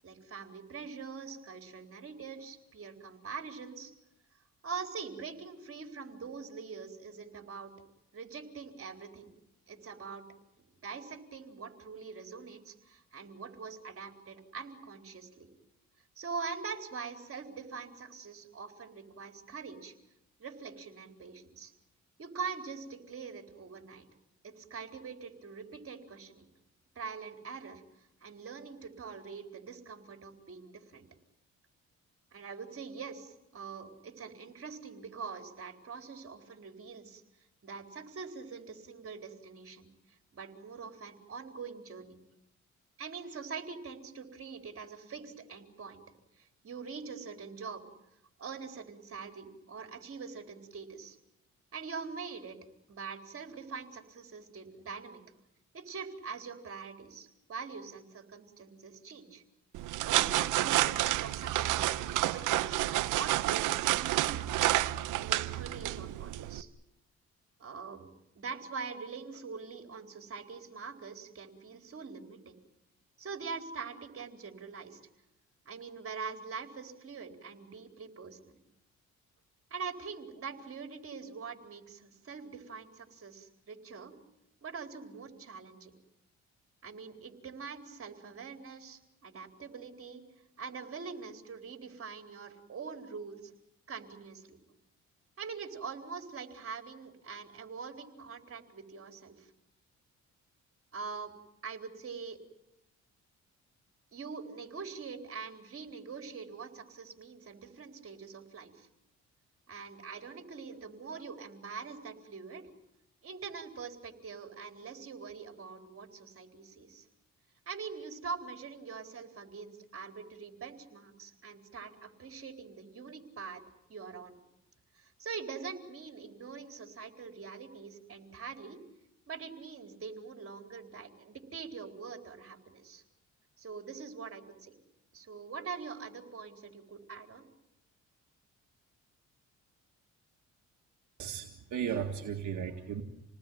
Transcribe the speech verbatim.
like family pressures, cultural narratives, peer comparisons. Uh, see, breaking free from those layers isn't about rejecting everything, it's about dissecting what truly resonates and what was adapted unconsciously. So, and that's why self defined success often requires courage, reflection, and patience. You can't just declare it overnight. It's cultivated through repeated questioning, trial and error, and learning to tolerate the discomfort of being different. And I would say yes, uh, it's an interesting because that process often reveals that success isn't a single destination, but more of an ongoing journey. I mean, society tends to treat it as a fixed endpoint. You reach a certain job, earn a certain salary, or achieve a certain status, and you have made it. But self defined success is dy- dynamic. It shifts as your priorities, values, and circumstances change. And that dynamic of success becomes what makes you truly your purpose. Um, that's why relying solely on society's markers can feel so limiting. So they are static and generalized. I mean, whereas life is fluid and deeply personal. And I think that fluidity is what makes self defined success richer but also more challenging. I mean, it demands self awareness, adaptability, and a willingness to redefine your own rules continuously. I mean, it's almost like having an evolving contract with yourself. Um, I would say you negotiate and renegotiate what success means at different stages of life. And ironically, the more you embrace that fluid, internal perspective and less you worry about what society says. I mean, you stop measuring yourself against arbitrary benchmarks and start appreciating the unique path you are on. So it doesn't mean ignoring societal realities entirely, but it means they no longer di- dictate your worth or happiness. So this is what I could say. So what are your other points that you could add on? You're absolutely right. You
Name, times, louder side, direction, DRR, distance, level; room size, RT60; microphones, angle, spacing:
voice 1, 0.0-3.9 4.6-7.7 8.1-9.3 9.7-10.3 10.8-15.5 16.2-19.9 20.4-21.7 22.2-24.1 24.4-26.5 27.0-27.8 28.2-31.1 32.3-37.2 37.6-39.9 40.3-42.2 43.0-46.0 46.4-47.8 48.4-51.2 51.7-52.6 52.9-55.2 55.7-59.4 60.0-64.5 65.2-66.7 67.6-68.1 68.4-72.6 73.2-75.0 75.7-78.6 79.7-84.1 84.6-85.9 86.8-90.2 90.6-93.5 93.9-94.6 95.4-99.5 100.9-101.3 101.6-102.4 104.1-108.9 109.7-112.7 113.2-117.1 117.7-123.6 123.9-124.4 124.9-128.8 129.3-133.0 133.6-134.8 135.1-137.4, right 5 dB, 50° right, 5 dB, 4.1 m, -44 dB
sound 1, 59.7-66.6, right 15 dB, 90° right, 0.9 m, -30 dB
voice 2, 141.2-143.0, right 8 dB, 75° right, 2 dB, 2.0 m, -35 dB
28.5 x 19.5 x 9.3 m, 0.86 s
cardioid pair, 90°, 30 cm